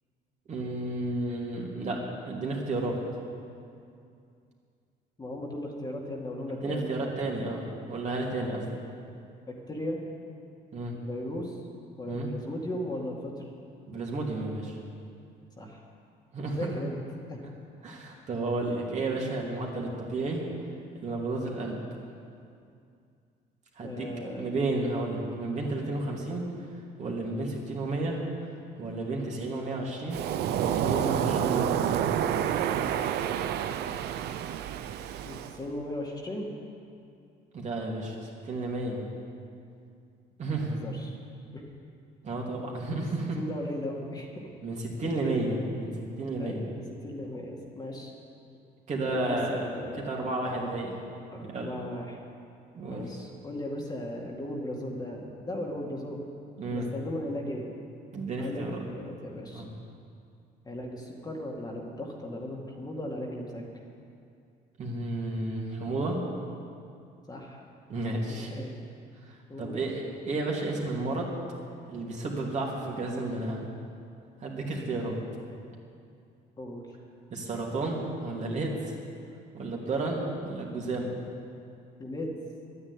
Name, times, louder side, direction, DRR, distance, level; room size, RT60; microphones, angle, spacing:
voice 1, 0.5-2.0 2.3-3.0 6.6-8.7 10.7-10.9 12.1-12.3 13.9-14.8 16.3-16.6 17.8-20.4 21.0-21.8 23.8-24.1 24.4-26.4 27.0-28.2 28.8-32.1 37.5-39.0 40.4-40.9 42.2-43.4 44.6-46.6 48.9-49.7 50.0-50.9 51.5-51.7 52.7-53.0 56.6-56.9 58.1-58.8 59.5-59.7 64.8-66.2 67.9-68.5 69.2-71.4 71.9-73.7 74.4-75.2 77.3-78.9 79.5-81.1, right 2 dB, 45° right, -2 dB, 3.0 m, -32 dB
voice 2, 5.2-6.9 9.7-10.0 10.9-11.7 12.0-13.3 15.6-15.8 16.5-17.0 17.3-17.4 23.8-24.5 35.2-36.5 40.7-41.2 41.5-41.6 43.3-44.3 46.4-48.1 49.0-50.1 50.6-50.7 51.3-52.2 52.9-56.3 56.7-57.7 58.4-59.6 60.6-63.6 67.3-67.6 68.3-68.7 69.5-69.9 76.6-76.8 82.0-82.4, left 1 dB, 25° left, -1 dB, 2.2 m, -37 dB
Waves surf, 30.1-35.6, right 10 dB, 75° right, 0.7 m, -29 dB
11.5 x 9.6 x 9.9 m, 2.4 s
cardioid pair, 110°, 17 cm